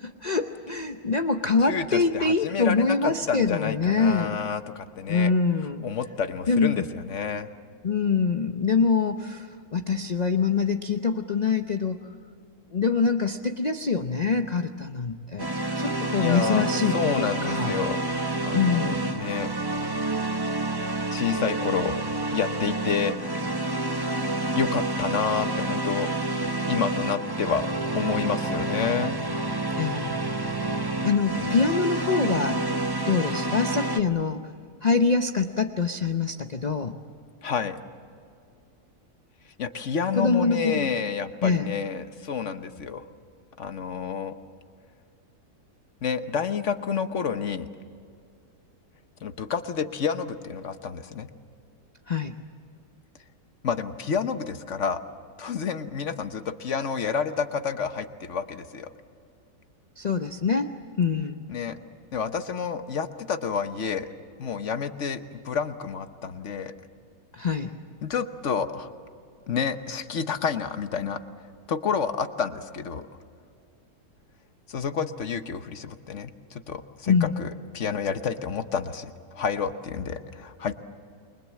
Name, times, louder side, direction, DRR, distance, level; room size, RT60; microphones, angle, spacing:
voice 1, 0.0-4.4 5.1-5.8 6.5-6.9 7.8-12.0 12.7-17.7 18.5-19.1 29.8-30.1 31.0-32.6 33.1-34.4 34.8-36.9 40.2-40.9 41.4-41.7 52.1-52.3 60.0-60.7 61.0-61.4 67.3-67.7 77.1-77.3, left 4 dB, 35° left, 7 dB, 0.7 m, -25 dB
voice 2, 1.6-5.3 5.8-7.5 16.2-18.0 18.4-19.5 20.1-20.3 21.1-22.0 22.3-23.3 24.6-27.7 27.9-29.1 31.3-31.6 37.4-37.8 39.6-43.1 43.6-44.3 46.0-47.7 49.2-51.3 53.6-55.0 55.4-58.9 61.5-61.8 62.1-64.1 64.4-66.7 68.0-68.9 69.5-71.2 71.7-73.1 74.7-80.7, left 6 dB, 55° left, 10 dB, 1.2 m, -29 dB
sound 1, 15.4-34.0, right 2 dB, 20° right, 0.8 m, -28 dB
28.5 x 23.0 x 7.5 m, 2.3 s
omnidirectional pair, 1.7 m